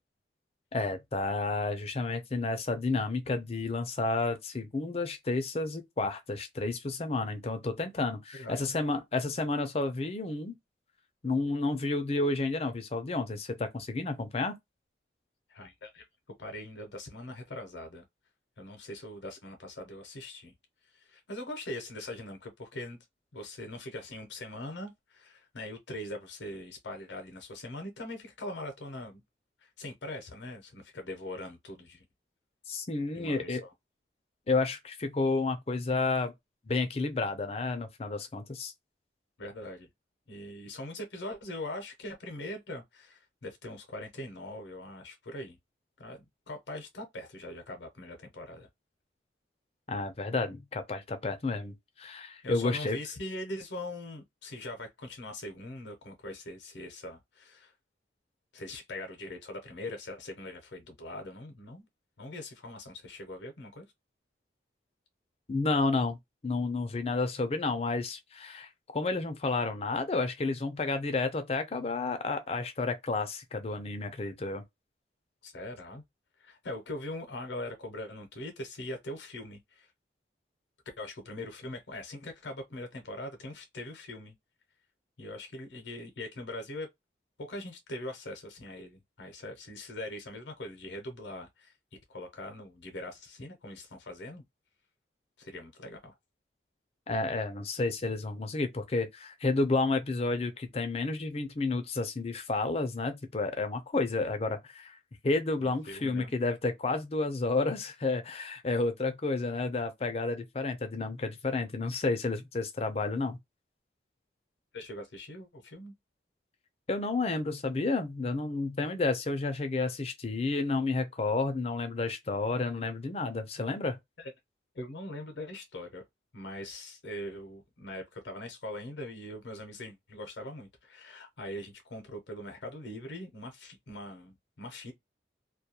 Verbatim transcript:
É, tá justamente nessa dinâmica de lançar segundas, terças e quartas, três por semana. Então eu tô tentando. Essa Legal. semana, essa semana eu só vi um, não, não vi o de hoje ainda não, vi só o de ontem. Você tá conseguindo acompanhar? Ah, ainda lembro. Eu parei ainda da semana retrasada. Eu não sei se o da semana passada eu assisti. Mas eu gostei, assim, dessa dinâmica, porque você não fica assim um por semana, né? E o três dá pra você espalhar ali na sua semana e também fica aquela maratona sem pressa, né? Você não fica devorando tudo de, de Sim, uma vez só. eu acho que ficou uma coisa bem equilibrada, né? No final das contas. Verdade. E são muitos episódios, eu acho que a primeira deve ter uns quarenta e nove, eu acho, por aí. Tá capaz de estar perto já de acabar a primeira temporada. Ah, é verdade, capaz de estar perto mesmo. Eu Eu só não gostei. vi se eles vão, se já vai continuar a segunda, como que vai ser, se essa, se eles pegaram o direito só da primeira, se a segunda já foi dublada, eu não, não, não vi essa informação. Você chegou a ver alguma coisa? Não, não, não, não vi nada sobre não, mas como eles não falaram nada, eu acho que eles vão pegar direto até acabar a, a história clássica do anime, acredito eu. Será? É, o que eu vi um- uma galera cobrando no Twitter se ia ter o filme. Porque eu acho que o primeiro filme é é assim que acaba a primeira temporada, tem um, teve o filme. E eu acho que ele, e, e aqui no Brasil é, pouca gente teve o acesso assim a ele. Aí se, se eles fizerem isso, a mesma coisa, de redublar e colocar no, de graça assim, né, como eles estão fazendo, seria muito legal. É, é, não sei se eles vão conseguir, porque redublar um episódio que tem menos de vinte minutos assim de falas, né? Tipo, é, é uma coisa. Agora, redublar um Viu, filme né? que deve ter quase duas horas é, é outra coisa, né? Da pegada é diferente, a dinâmica é diferente. Não sei se eles vão ter esse trabalho, não. Você chegou a assistir o, o filme? Eu não lembro, sabia? Eu não, não tenho ideia se eu já cheguei a assistir, não me recordo, não lembro da história, não lembro de nada. Você lembra? Eu não lembro da história, mas eu, na época eu tava na escola ainda e eu, meus amigos aí gostavam muito. Aí a gente comprou pelo Mercado Livre uma, fi- uma, uma fita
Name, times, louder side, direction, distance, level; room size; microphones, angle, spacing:
voice 1, 0.7-10.5 11.2-14.6 32.7-33.6 34.5-36.3 36.7-38.7 49.9-53.0 65.5-66.2 66.4-74.6 97.1-105.0 105.2-113.4 116.9-124.0, left 3 dB, 35° left, 0.4 m, -31 dB
voice 2, 8.3-8.7 15.5-16.1 16.4-18.0 18.6-20.5 20.9-23.0 23.3-29.2 29.6-32.0 33.2-33.7 39.4-39.9 40.3-45.6 46.0-48.7 52.4-57.7 58.5-61.9 62.2-63.9 75.4-76.0 76.4-79.9 81.0-84.3 85.2-86.9 87.4-91.7 92.1-94.4 95.4-96.1 105.6-106.3 114.7-115.9 124.2-124.3 124.7-126.0 126.3-134.9, left 1 dB, 75° left, 0.7 m, -42 dB
2.2 x 2.2 x 2.8 m
head